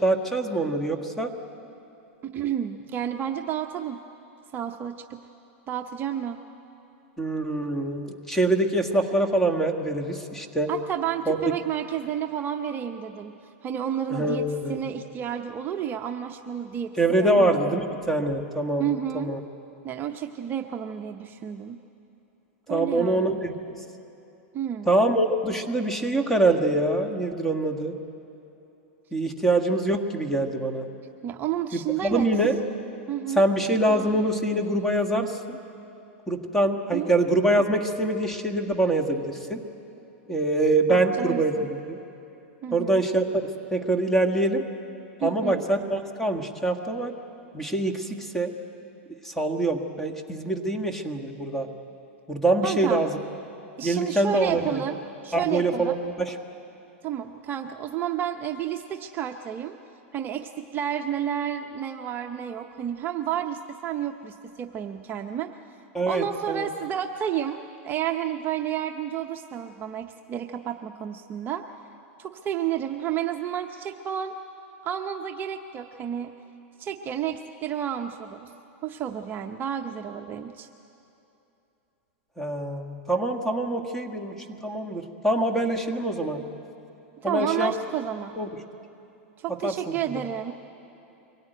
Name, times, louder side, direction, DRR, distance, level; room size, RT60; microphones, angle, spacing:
voice 1, 0.0-1.3 7.2-10.7 11.3-11.5 14.1-14.9 17.0-19.4 22.7-23.5 24.8-27.9 29.1-30.8 31.7-32.6 33.3-35.6 36.3-39.6 40.3-42.0 42.7-44.6 45.2-47.1 47.5-48.5 49.2-51.7 52.3-53.2 53.8-54.7 55.3-56.3 65.9-66.7 82.4-86.4 87.2-87.7 88.4-88.5 89.6-90.0, right 2 dB, 5° left, 3 dB, 1.6 m, -25 dB
voice 2, 2.2-4.0 4.5-5.2 5.7-6.4 10.7-13.3 13.6-17.8 18.8-19.3 19.8-21.8 22.7-23.4 24.5-24.9 31.2-32.3 33.1-33.4 36.9-37.1 40.9-41.7 42.6-43.0 45.2-45.6 52.6-53.0 53.8-56.0 57.0-59.7 60.1-65.5 66.1-71.6 72.2-74.3 74.8-76.3 76.8-78.5 78.8-80.7 87.2-88.4 89.4-90.5, right 9 dB, 30° right, 4 dB, 0.7 m, -31 dB
24.0 x 17.0 x 9.2 m, 2.9 s
hypercardioid pair, 130°, 7 cm